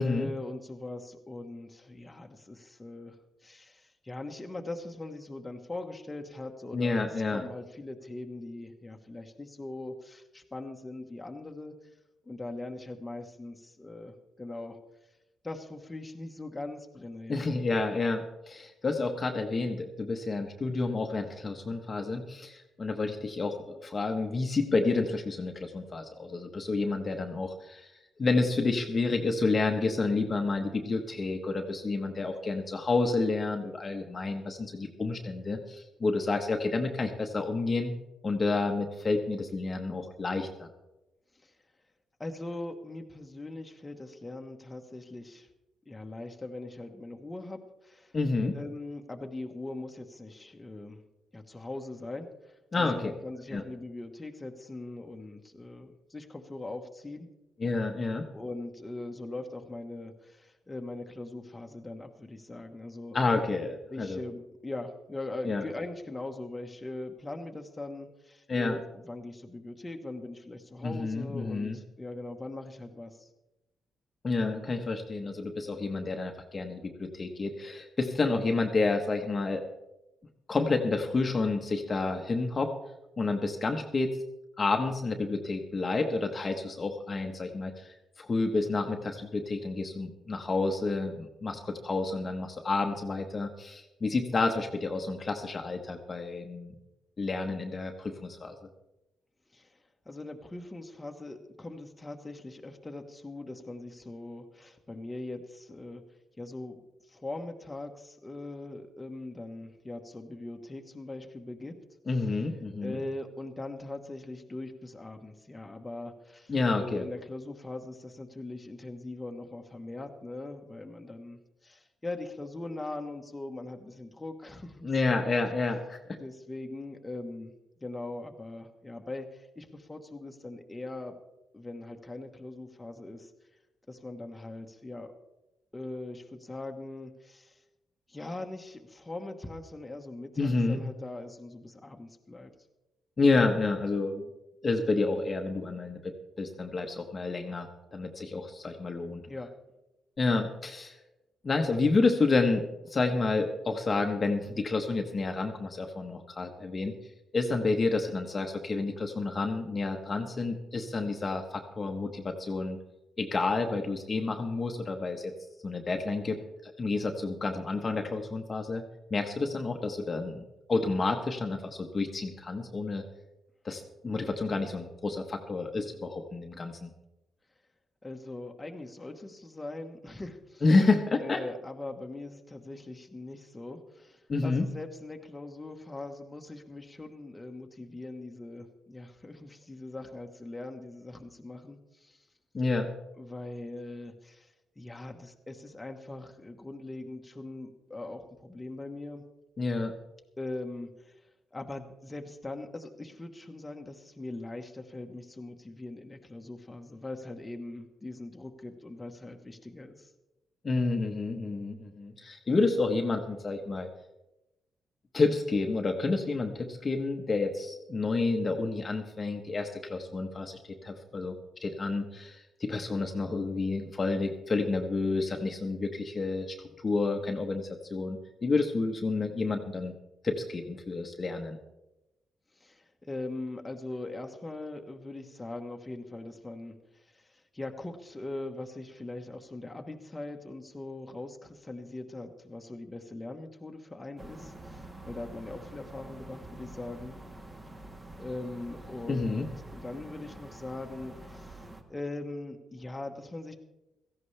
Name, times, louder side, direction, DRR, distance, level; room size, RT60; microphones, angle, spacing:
voice 1, 0.0-3.2 3.4-11.7 12.2-14.8 15.4-17.4 41.3-41.5 42.2-45.5 45.9-48.1 48.5-51.0 51.3-57.3 58.3-63.2 63.9-73.3 99.5-99.8 100.0-106.0 106.4-106.8 107.1-111.8 112.8-125.2 126.2-127.5 127.8-131.2 131.5-133.3 133.9-135.1 135.7-137.6 138.1-142.5 149.3-149.5 178.0-180.6 181.2-192.3 193.2-199.2 200.4-201.2 201.5-210.1 232.5-247.2 248.2-249.4 249.7-251.6 251.9-253.5, left 2 dB, 15° left, 3 dB, 1.2 m, -41 dB
voice 2, 6.7-7.4 17.3-27.9 28.2-37.9 38.2-40.7 48.1-48.6 52.7-53.1 53.5-53.6 57.6-58.3 63.1-64.2 65.4-65.6 68.5-68.8 70.8-71.8 74.2-79.6 80.5-82.7 83.2-84.2 84.6-96.7 97.2-98.6 112.1-113.0 116.5-117.1 124.8-126.0 140.4-140.8 143.2-144.3 144.6-146.1 146.4-149.2 150.2-151.0 151.4-156.9 157.3-162.8 163.2-165.3 165.6-168.8 169.1-173.0 173.6-176.9 180.6-181.4 184.3-184.6 192.5-192.9 199.6-199.9 210.6-213.9 215.1-229.9 230.2-231.6 249.1-249.5, left 3 dB, 30° left, 4 dB, 1.1 m, -29 dB
Suburban Residential Medium To Heavy Skyline, 244.2-251.8, right 1 dB, 20° right, 1.5 m, -47 dB
16.5 x 14.5 x 3.3 m, 0.96 s
cardioid pair, 120°, 0 cm